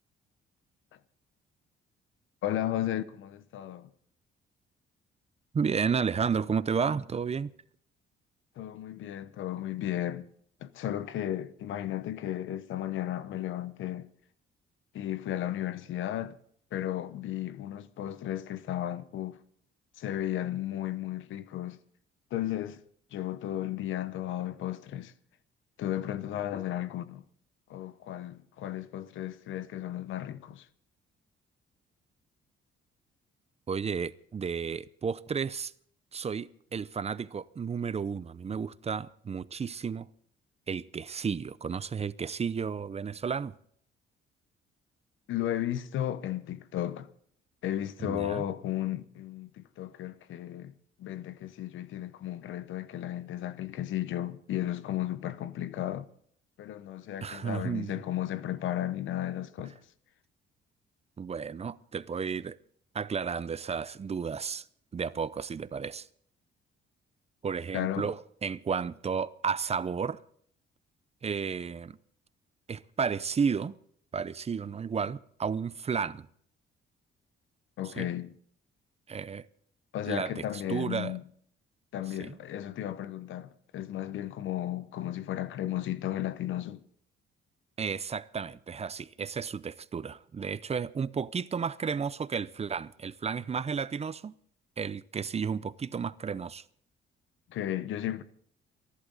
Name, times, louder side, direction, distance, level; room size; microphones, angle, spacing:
voice 1, 2.4-3.9 8.6-10.3 10.6-14.1 14.9-16.4 16.7-19.4 20.0-21.8 22.3-22.8 23.1-25.1 25.8-27.2 27.7-30.7 45.3-47.1 47.6-50.7 51.0-56.0 56.6-59.8 67.7-68.1 77.8-78.3 79.9-81.2 81.9-86.8 97.5-98.2, left 12 dB, 75° left, 1.0 m, -34 dB
voice 2, 5.5-7.5 33.7-35.7 36.1-40.1 40.7-43.5 48.0-48.4 57.2-57.9 61.2-62.6 62.9-64.6 64.9-66.1 67.4-70.2 71.2-72.0 72.7-73.7 74.1-76.3 77.9-78.1 79.1-79.5 80.1-80.3 80.7-81.2 82.2-82.4 87.8-94.3 94.8-96.6, right 6 dB, 30° right, 0.6 m, -32 dB
29.0 x 11.5 x 4.0 m
cardioid pair, 90°, 20 cm